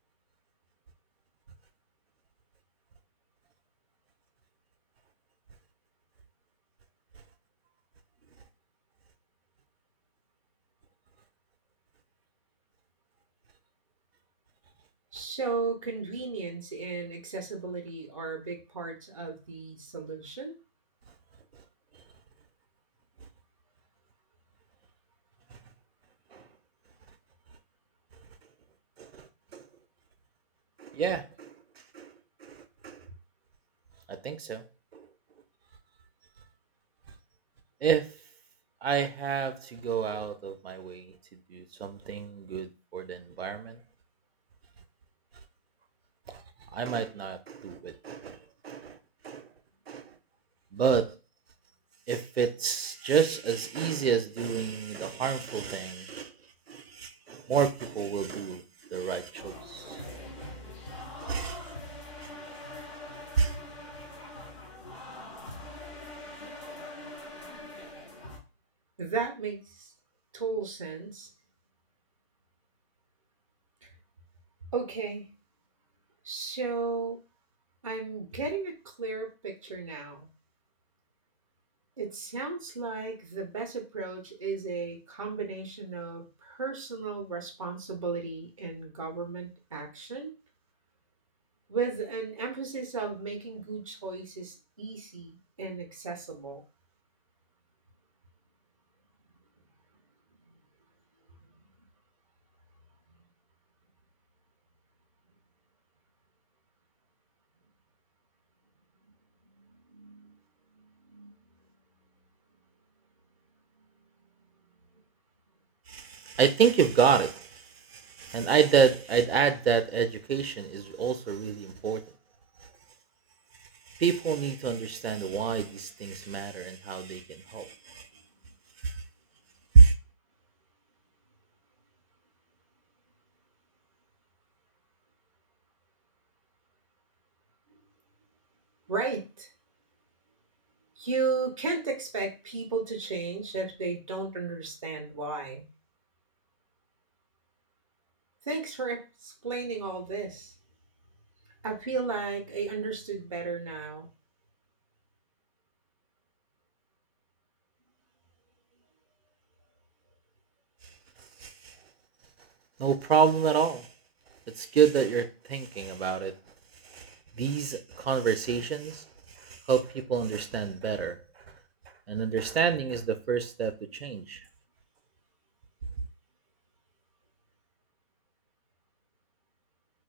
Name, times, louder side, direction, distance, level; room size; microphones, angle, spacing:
voice 1, 15.1-20.5 69.0-69.9 70.3-71.3 74.7-75.3 76.2-77.2 77.8-80.3 82.0-90.3 91.7-96.6 101.4-101.5 109.0-109.1 109.5-110.3 110.7-111.3 127.6-127.7 128.1-128.2 138.9-139.5 141.0-145.7 148.5-150.5 151.6-154.1, right 4 dB, 35° right, 0.5 m, -35 dB
voice 2, 30.8-31.5 31.9-32.1 32.4-33.0 34.1-34.6 34.9-35.1 37.8-38.1 38.8-43.8 46.3-46.4 46.7-49.0 49.2-49.5 49.9-50.1 50.7-51.2 52.1-56.3 56.7-58.6 58.9-60.1 60.4-60.5 61.2-61.7 62.2-62.3 63.4-63.6 115.9-122.1 122.6-122.7 123.9-128.1 128.8-129.0 129.7-129.9 161.4-161.7 162.8-163.9 164.5-166.3 166.8-169.0 169.4-171.2 172.1-174.4, right 6 dB, 80° right, 0.5 m, -28 dB
sound 1, 59.4-68.4, left 1 dB, 30° left, 0.8 m, -43 dB
4.1 x 2.2 x 2.3 m
hypercardioid pair, 170°, 31 cm